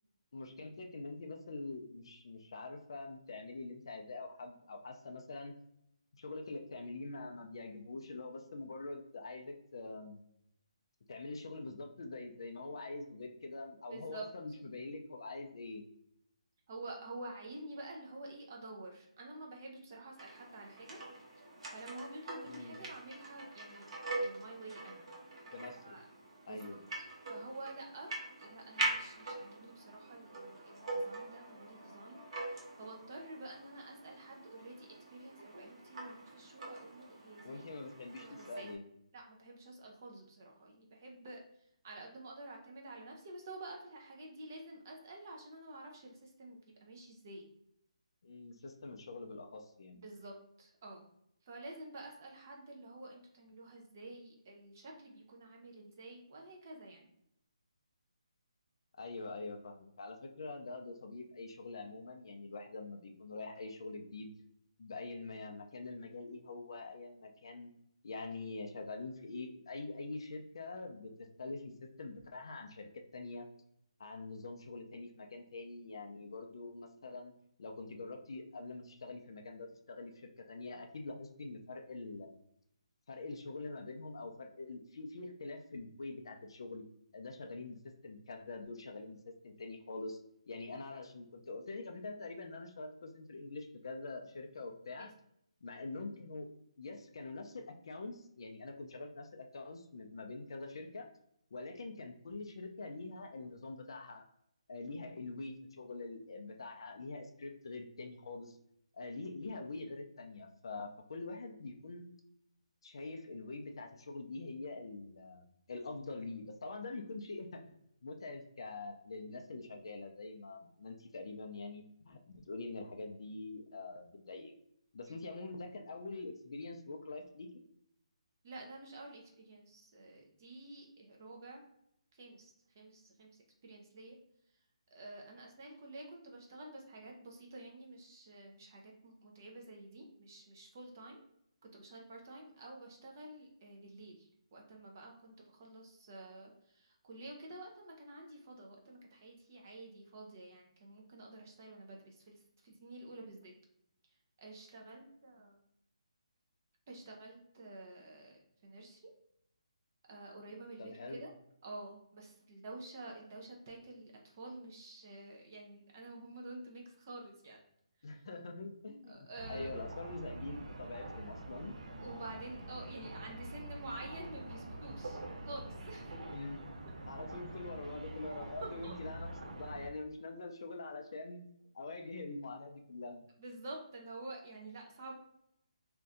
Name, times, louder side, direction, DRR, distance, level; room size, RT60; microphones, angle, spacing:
voice 1, 0.3-5.5 6.2-10.2 11.1-15.8 22.4-22.8 25.5-26.0 26.5-26.8 37.4-38.8 48.2-50.0 58.9-64.3 64.8-67.7 68.0-71.7 72.0-73.5 74.0-77.3 77.6-82.3 83.1-86.8 87.1-87.8 88.0-90.2 90.5-95.1 95.6-96.5 96.8-101.1 101.5-104.2 104.7-108.6 108.9-112.1 112.8-117.7 118.0-124.5 124.9-127.5 160.8-161.2 168.0-171.7 176.3-181.4 181.7-183.3, left 3 dB, 45° left, 4 dB, 0.4 m, -44 dB
voice 2, 13.9-14.3 16.7-21.0 21.7-23.9 24.2-25.1 25.8-26.0 26.5-26.7 27.0-28.1 28.4-37.7 38.2-38.7 39.1-41.4 41.8-47.4 49.9-51.0 51.4-57.1 95.0-95.1 125.1-125.2 128.4-131.6 132.2-134.2 134.9-141.2 141.6-153.5 154.4-155.6 156.9-159.1 160.1-161.3 161.6-167.6 168.0-168.2 169.1-169.8 172.0-176.1 177.4-177.5 178.6-178.9 183.4-185.1, right 2 dB, 25° right, 0 dB, 0.5 m, -49 dB
sound 1, 20.2-38.7, right 2 dB, 55° right, 1.1 m, -44 dB
sound 2, 169.4-179.9, right 1 dB, 80° right, 0.5 m, -45 dB
2.6 x 2.2 x 3.6 m, 0.73 s
hypercardioid pair, 175°, 4 cm